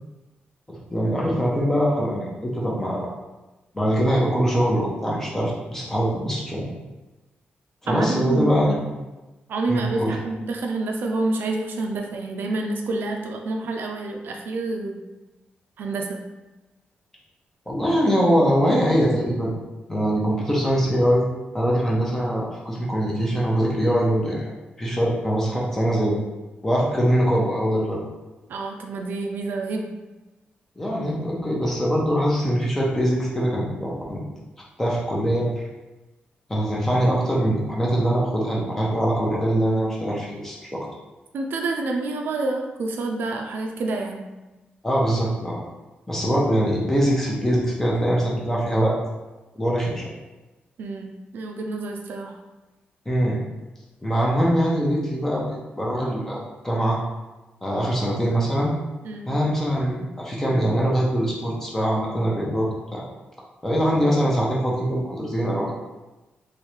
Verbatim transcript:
يعني اخر سنتين بقى هتبقى يعني انت طب ما بعد كده هيبقى كله شغل وبتاع، مش هتعرف تلبس تحاول تلبس شويه. فبس عامة ده بقى. عمري ما مم، قابلت قولي. حد دخل هندسة وهو مش عايز يخش هندسة، يعني دايما الناس كلها بتبقى طموحها الأول والأخير هندسة. والله يعني هو هو هي هي تقريبا، يعني كمبيوتر ساينس اي اي. انا دلوقتي في هندسه في قسم كوميونيكيشن وبذاكر اي اي برضه، يعني مفيش فرق، انا بس خدت سنه زياده واخد كارنيه نقابه، هو ده الفرق. اه طب ما دي ميزة رهيبة. يعني اوكي، بس برضه حاسس ان في شويه بيزكس كده كانت لو كنت خدتها في الكليه كانت هتنفعني اكتر من الحاجات اللي انا باخدها، الحاجات لها علاقه بالمجال اللي انا بشتغل فيه بس مش اكتر. انت تقدر تنميها بره كورسات بقى أو حاجات كده يعني. اه بالظبط اه. بس برضه يعني البيزكس البيزكس كده تلاقي مثلا بتضيع فيها وقت، موضوع رخم شويه. امم من وجهة نظري الصراحة. امم. مع المهم يعني ريتلي بقى بقيت بروح الجامعه آه، آخر سنتين مثلا. امم آه مثلا في كام، يعني أنا بحب السبورتس بقى عامة، الرياضات وبتاع، فإذا عندي مثلا ساعتين فاضيين بين محاضرتين أروح.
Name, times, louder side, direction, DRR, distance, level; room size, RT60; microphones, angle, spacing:
voice 1, 0.7-3.1 3.7-6.7 7.8-8.8 9.7-10.1 17.7-19.5 19.9-21.2 21.5-24.5 24.8-26.2 26.6-28.0 30.8-34.2 34.8-35.7 36.5-40.9 44.8-45.6 46.1-48.9 49.5-50.1 53.1-53.4 54.0-57.0 57.6-58.7 59.3-63.0 63.6-65.8, equal, 10° left, -4 dB, 0.8 m, -23 dB
voice 2, 7.9-8.8 9.5-15.0 15.8-16.2 28.5-29.9 41.3-44.3 50.8-52.4 59.0-59.3, right 2 dB, 70° right, 2 dB, 0.5 m, -28 dB
3.6 x 3.2 x 3.1 m, 1.1 s
wide cardioid pair, 170°, 4 cm